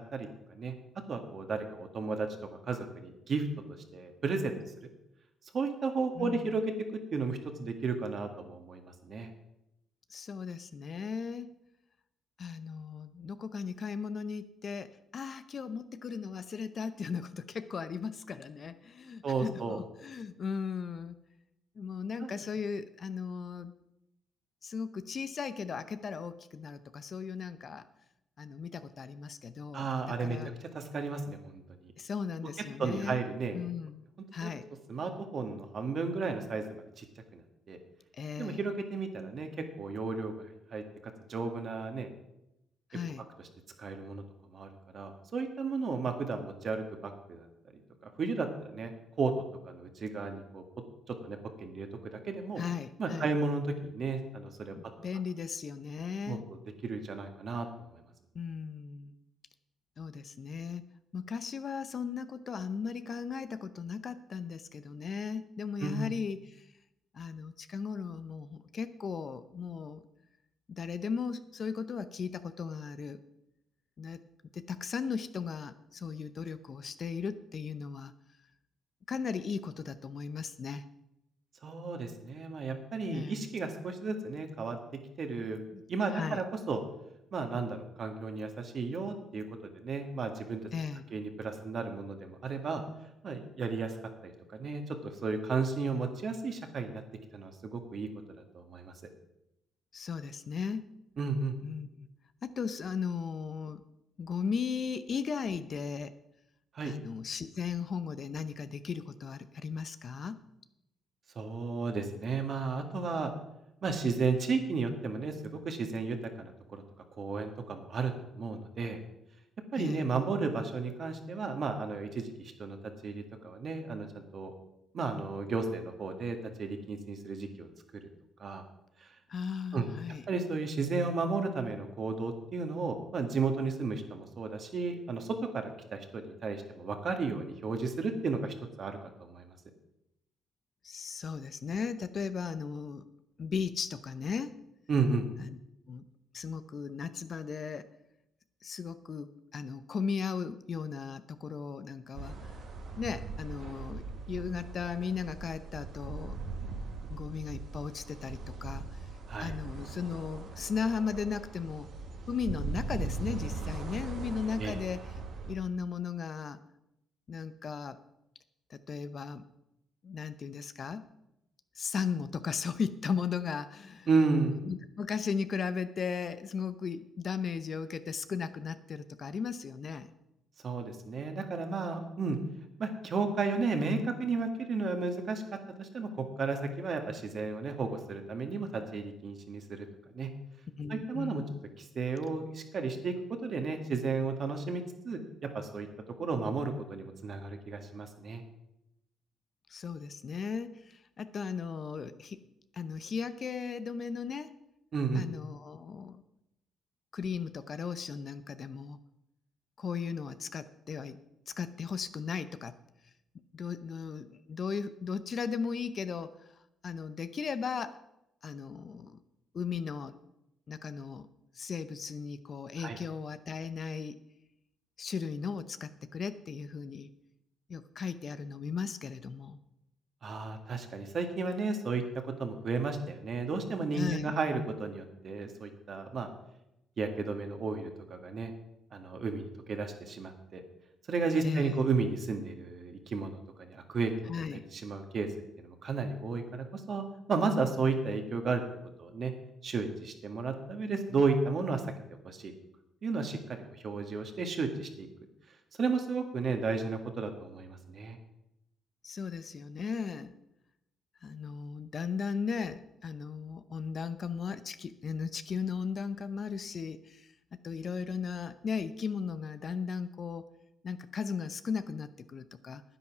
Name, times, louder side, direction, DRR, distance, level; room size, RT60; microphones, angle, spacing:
voice 1, 0.1-0.7 1.1-2.3 2.7-3.5 3.9-4.5 5.5-6.6 7.1-9.3 19.2-19.8 22.2-22.4 29.7-31.9 32.8-33.6 34.4-34.5 34.9-37.1 37.3-37.4 37.7-37.8 38.4-39.5 39.8-40.5 40.7-40.8 41.3-42.1 43.8-44.2 44.5-47.5 48.2-48.9 49.2-49.3 49.7-50.6 51.1-52.6 53.0-54.7 56.3-57.7 65.8-66.1 81.6-84.8 85.2-85.6 85.9-86.8 87.3-90.6 91.1-92.8 93.2-93.9 94.2-95.0 95.2-97.0 97.3-98.1 98.5-98.9 101.2-101.6 106.8-106.9 111.4-113.3 113.8-115.3 115.6-116.8 117.2-119.0 119.7-122.8 123.0-124.5 124.9-127.7 128.4-128.6 129.7-129.9 130.3-139.5 144.9-145.3 159.3-159.5 164.6-164.8 174.1-174.6 180.6-182.4 182.8-185.4 185.8-189.9 190.1-190.3 190.9-191.4 191.8-193.1 193.4-195.2 195.5-195.9 196.2-198.4 204.9-205.2 222.8-223.0 230.2-236.3 237.0-238.5 238.9-240.6 241.1-244.1 244.7-245.3 245.6-248.6 249.0-249.3 249.6-251.8 252.2-252.5 253.0-255.1 255.8-258.2, right 4 dB, 50° right, 5 dB, 1.9 m, -33 dB
voice 2, 6.1-6.6 10.1-11.5 12.4-21.2 21.8-23.7 24.6-27.8 28.4-29.9 30.2-30.5 32.0-33.2 33.5-34.0 34.3-34.7 38.2-38.6 42.9-43.3 52.6-53.3 54.8-56.5 58.3-59.1 60.0-60.8 61.1-66.7 67.1-70.0 70.7-73.2 74.0-74.2 74.5-78.1 79.1-80.9 83.1-83.5 85.7-86.4 90.7-91.1 99.9-100.8 101.6-102.1 102.4-103.8 104.2-106.1 106.8-110.4 119.8-120.1 129.3-130.3 140.8-143.0 143.4-144.6 145.4-145.6 145.9-146.1 146.3-147.9 148.6-152.5 153.0-156.4 157.1-159.0 159.4-161.9 162.3-165.2 165.5-166.6 167.3-168.0 168.7-169.4 170.0-171.0 171.8-174.1 174.6-180.1 190.8-191.6 199.7-202.4 202.7-204.5 205.1-206.2 207.1-209.0 209.8-211.2 211.5-212.8 213.5-216.3 216.8-218.0 218.4-219.2 219.5-220.2 220.7-221.3 221.5-224.2 225.0-227.1 227.7-229.6 233.9-234.4 241.4-241.7 244.3-244.7 259.0-260.3 261.2-270.4 270.8-272.8, left 6 dB, 50° left, 12 dB, 0.7 m, -37 dB
sound 1, 152.1-165.6, right 3 dB, 70° right, 1.9 m, -40 dB
10.0 x 9.5 x 6.1 m, 0.86 s
cardioid pair, 90°, 0 cm